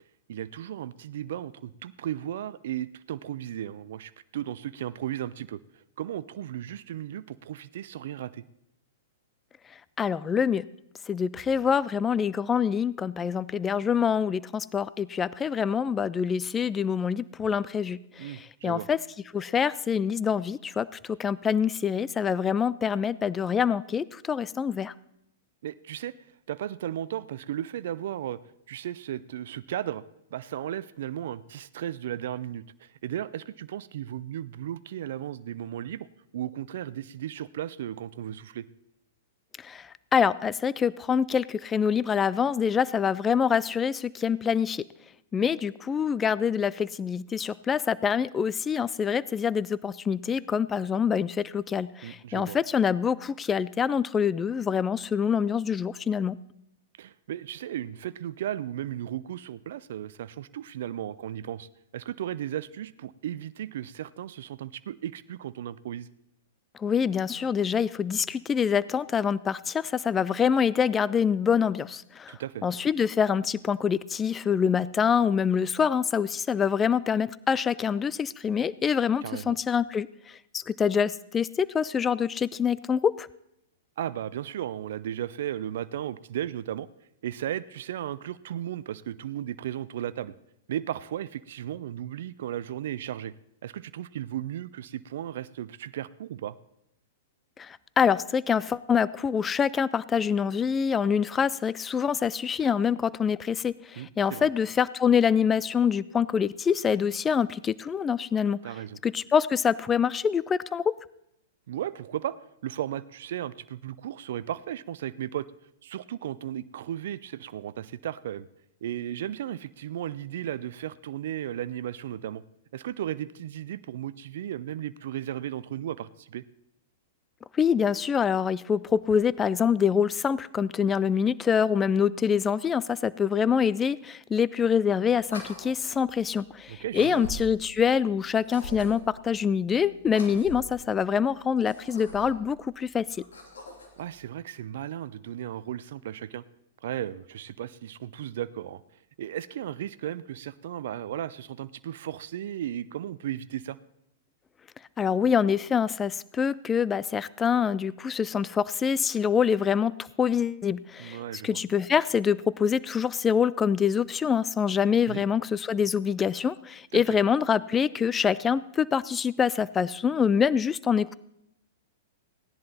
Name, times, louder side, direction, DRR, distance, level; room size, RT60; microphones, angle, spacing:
voice 1, 0.3-8.4 18.2-18.9 25.6-26.1 26.5-28.4 28.7-30.0 30.3-36.1 36.3-38.7 52.0-52.6 57.0-66.1 72.3-72.6 79.2-79.6 84.0-86.9 87.2-90.3 90.7-93.3 93.6-96.5 104.0-104.5 108.6-109.0 111.7-112.4 112.6-115.5 115.8-118.5 118.8-122.4 122.7-126.4 136.7-137.3 144.0-146.4 146.8-148.8 149.2-153.8 161.0-161.6 165.1-165.2 166.9-167.0, right 11 dB, 65° right, 16 dB, 0.4 m, -35 dB
voice 2, 10.0-10.6 11.1-19.0 19.3-24.9 39.6-44.8 45.3-56.4 66.8-83.3 97.6-108.6 109.0-110.9 127.5-143.1 155.0-159.9 160.2-171.1, left 7 dB, 20° left, 19 dB, 0.3 m, -25 dB
sound 1, 135.2-136.1 136.9-137.7 138.4-139.2 140.1-140.8 141.5-142.5 143.1-144.0, left 2 dB, 80° left, 2.7 m, -41 dB
16.5 x 10.5 x 4.1 m, 0.81 s
hypercardioid pair, 115°, 0 cm